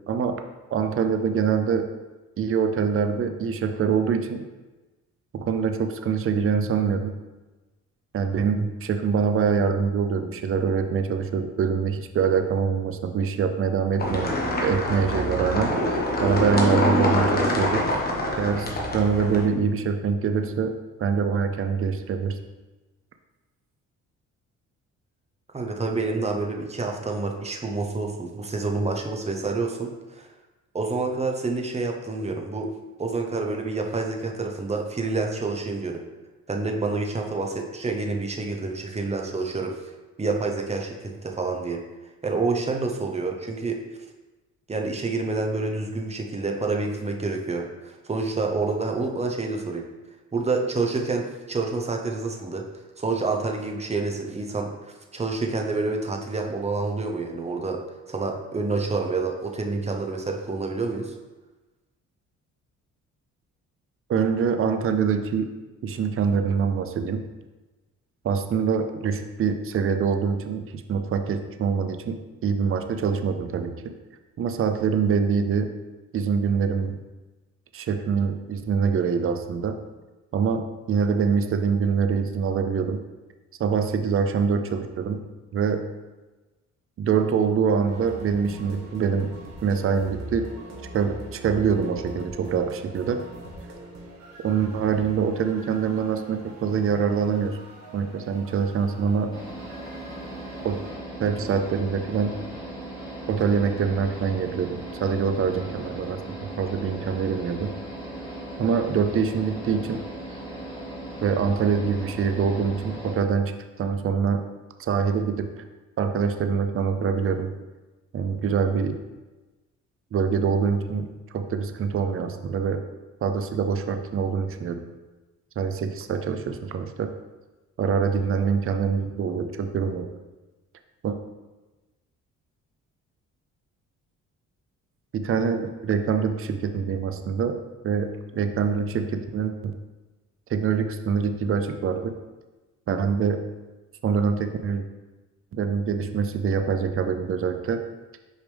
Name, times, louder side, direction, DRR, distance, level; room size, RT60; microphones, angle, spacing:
voice 1, 0.1-0.4 0.7-1.9 2.4-4.4 5.3-7.1 8.1-15.8 16.2-17.8 18.4-20.7 21.0-22.4 64.1-65.5 65.8-67.2 68.2-73.9 74.4-75.7 76.1-77.0 77.7-79.8 80.3-83.0 83.6-85.2 85.5-85.8 87.0-89.3 89.6-90.5 90.9-93.2 94.4-97.6 97.9-99.3 100.6-100.8 101.2-102.4 103.3-107.7 108.6-110.0 111.2-113.5 113.8-114.4 114.8-115.6 116.0-117.5 118.1-119.0 120.1-122.8 123.2-124.8 125.6-127.1 127.8-130.1 131.0-131.2 135.1-137.6 137.8-139.8 140.5-142.1 142.9-143.4 144.0-144.8 145.5-147.8, right 6 dB, 45° right, 7 dB, 0.6 m, -24 dB
sound 1, 14.0-19.5, left 1 dB, 30° left, 1.4 m, -25 dB
voice 2, 25.5-30.3 30.7-32.7 33.0-36.0 36.5-39.7 40.2-41.8 42.2-43.8 44.7-49.9 50.3-52.6 53.0-54.7 55.1-57.8 58.1-61.1, right 3 dB, 20° right, 2 dB, 0.9 m, -28 dB
sound 2, 87.9-100.9, right 1 dB, 65° right, 1.8 m, -43 dB
sound 3, 99.3-113.2, right 1 dB, 15° left, 1.9 m, -38 dB
6.3 x 5.0 x 3.5 m, 1.2 s
cardioid pair, 90°, 30 cm